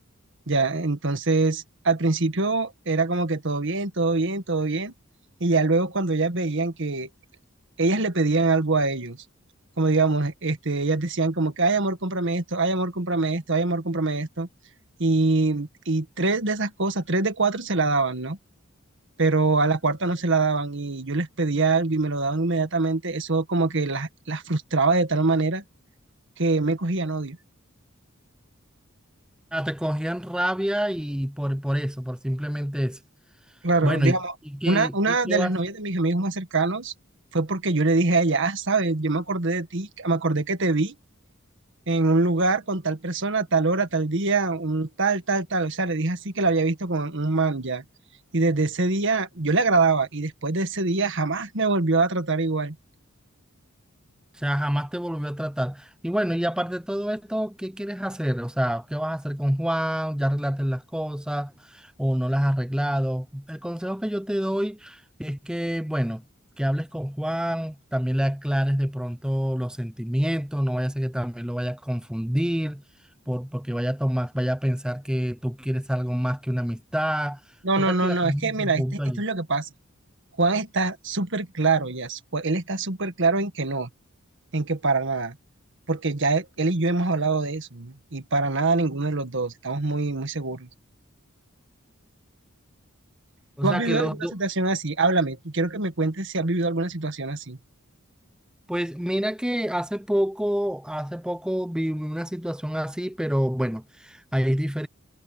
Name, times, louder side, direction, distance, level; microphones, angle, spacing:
voice 1, 0.5-4.9 5.4-7.1 7.8-9.2 9.8-14.5 15.0-18.4 19.2-25.6 26.4-27.4 33.6-34.3 34.6-36.9 37.3-40.9 41.9-47.8 48.3-52.7 77.6-79.7 80.4-83.9 84.5-85.4 85.9-90.7 93.6-97.6, right 3 dB, 65° right, 1.7 m, -24 dB
voice 2, 29.5-33.0 33.8-34.2 34.4-35.6 54.4-66.2 66.6-72.8 73.3-77.4 77.8-79.2 93.6-94.3 98.7-104.9, equal, 5° right, 0.7 m, -27 dB
head